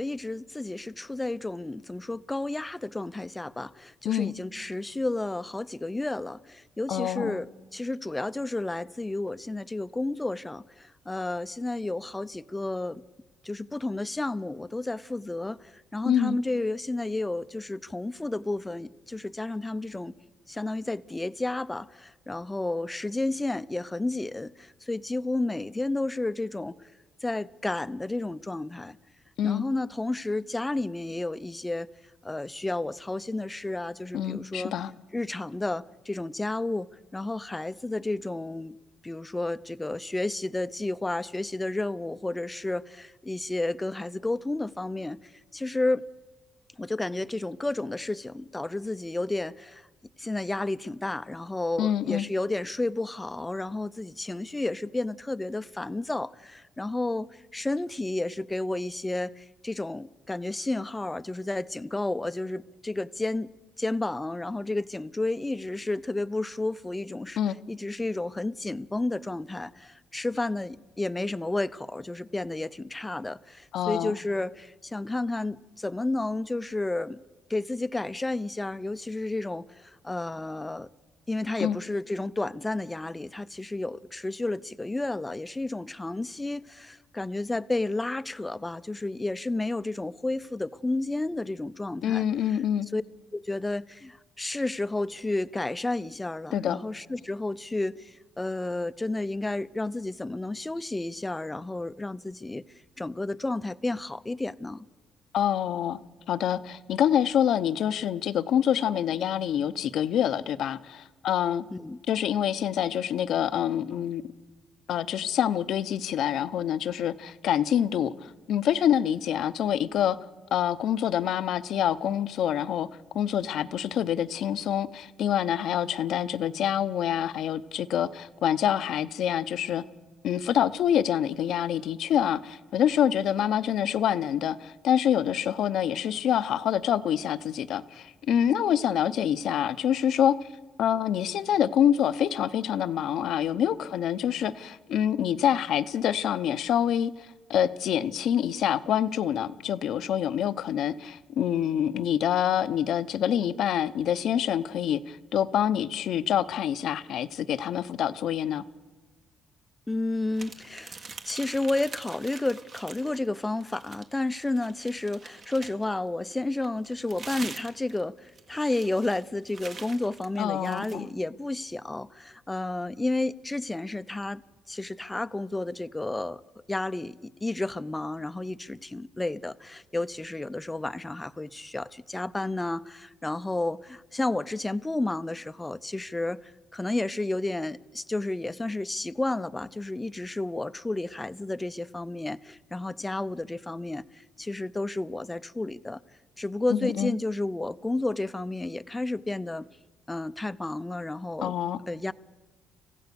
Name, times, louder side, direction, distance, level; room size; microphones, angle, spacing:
voice 1, 0.0-13.0 13.4-20.1 20.5-26.7 27.2-29.0 29.4-31.9 32.2-34.7 35.1-38.8 39.0-46.0 46.8-49.9 50.2-63.5 63.8-67.4 67.7-77.2 77.5-80.9 81.3-92.2 92.9-93.0 93.3-104.9 111.7-112.0 159.9-174.4 174.7-176.4 176.7-196.0 196.4-199.7 200.1-201.5 201.9-202.1, left 2 dB, 15° left, 0.6 m, -31 dB
voice 2, 6.9-7.4 16.1-16.4 29.4-29.6 34.1-34.9 51.8-52.2 67.4-67.6 73.7-74.1 81.6-81.8 92.0-92.9 96.5-96.8 105.3-106.0 106.3-111.6 112.1-114.2 114.9-120.2 120.5-122.9 123.1-129.8 130.2-140.4 140.8-147.1 147.5-158.6 170.4-171.1 196.7-197.1 201.4-201.8, left 10 dB, 75° left, 0.7 m, -26 dB
sound 1, 160.3-163.3 163.6-165.9 166.6-171.0, right 4 dB, 50° right, 1.7 m, -44 dB
25.5 x 15.5 x 6.9 m
cardioid pair, 90°, 0 cm